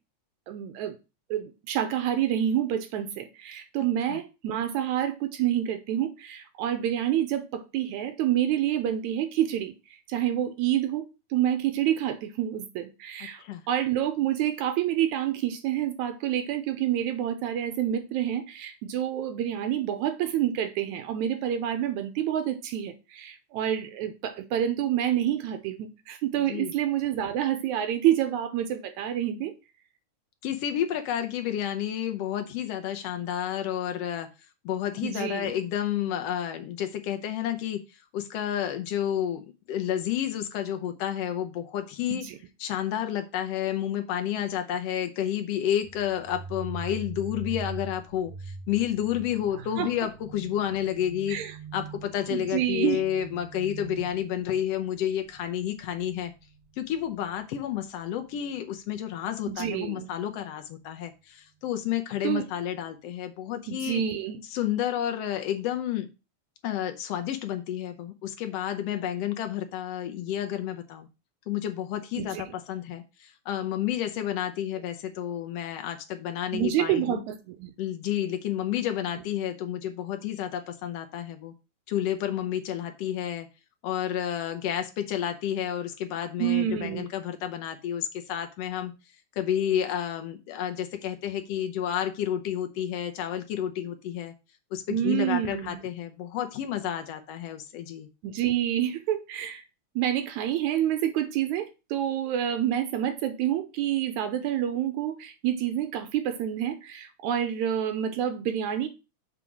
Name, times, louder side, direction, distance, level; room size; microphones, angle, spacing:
voice 1, 0.5-1.0 1.3-29.5 35.0-35.6 42.1-42.4 49.8-49.9 51.3-51.6 52.3-53.0 59.5-60.1 62.2-62.5 63.7-64.4 72.2-72.4 76.5-77.7 86.4-87.1 94.9-95.8 98.2-99.6 100.0-108.9, right 11 dB, 80° right, 2.0 m, -28 dB
voice 2, 26.4-26.7 30.4-34.3 34.6-37.8 38.1-42.2 42.6-51.4 51.7-56.3 56.8-64.0 64.5-66.1 66.6-71.1 71.5-77.2 77.8-81.5 81.9-83.5 83.8-88.9 89.4-94.3 94.7-98.1, left 10 dB, 75° left, 1.5 m, -30 dB
sound 1, 45.8-57.3, right 4 dB, 40° right, 1.3 m, -42 dB
7.0 x 3.6 x 6.0 m
omnidirectional pair, 3.6 m